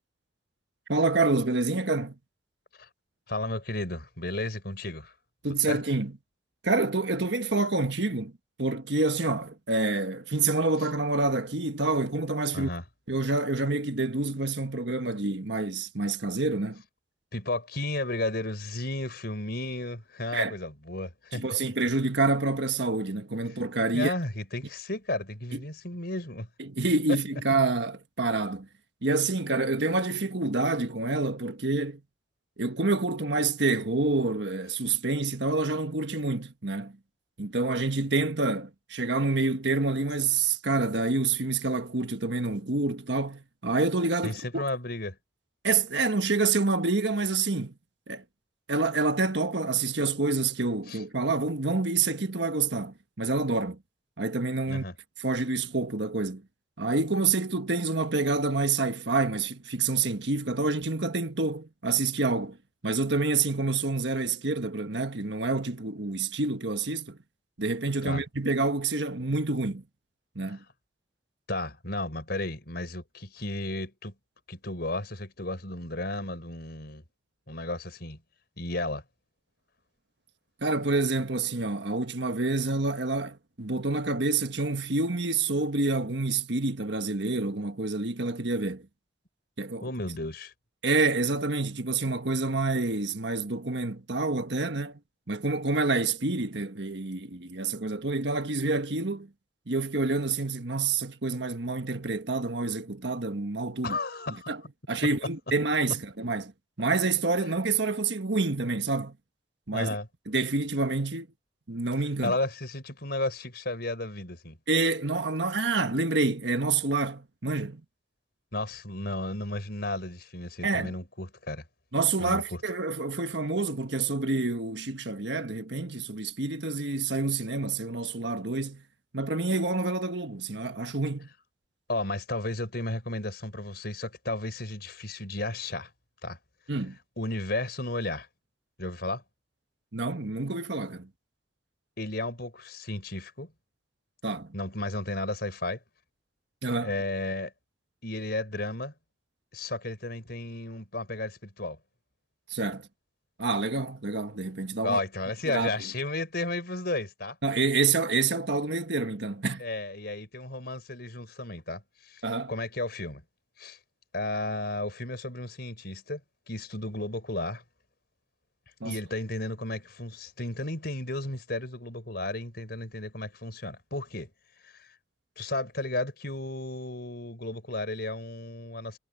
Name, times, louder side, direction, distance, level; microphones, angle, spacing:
voice 1, 0.9-2.1 5.4-6.2 6.6-12.7 13.1-16.8 20.3-20.5 21.3-24.1 26.6-28.7 29.0-32.0 32.6-36.9 37.4-44.6 45.6-47.7 48.1-48.2 48.7-53.8 54.2-54.8 55.2-56.4 56.8-62.6 62.8-67.2 67.6-69.8 70.3-70.6 80.6-88.9 89.6-89.9 90.8-95.0 95.3-99.3 99.7-104.0 104.5-104.6 104.9-106.5 106.8-109.2 109.7-109.9 110.3-111.3 111.7-112.3 114.7-117.8 120.6-120.9 121.9-128.8 129.1-131.3 136.7-137.0 139.9-141.1 144.2-144.5 146.6-146.9 152.5-152.9 153.4-155.0 155.5-155.7 157.4-159.6 162.2-162.5 168.8-168.9, right 3 dB, 65° right, 1.6 m, -27 dB
voice 2, 3.3-5.1 5.6-5.8 12.5-12.8 17.3-21.5 23.9-26.5 44.2-45.2 50.9-51.0 54.7-54.9 68.0-68.2 71.5-74.1 74.5-77.0 77.5-78.2 78.6-79.0 89.8-90.5 103.8-104.5 105.2-105.3 109.7-110.1 112.2-114.6 118.5-121.6 122.2-122.6 131.9-135.9 136.2-136.4 137.2-138.3 138.8-139.2 142.0-143.5 144.5-145.8 146.8-147.5 148.0-148.9 149.5-151.8 154.8-157.4 159.6-162.2 162.5-163.2 163.6-163.8 164.1-166.2 166.5-167.6 168.8-174.3 174.6-174.9 175.4-179.0, left 2 dB, 55° left, 5.7 m, -33 dB
head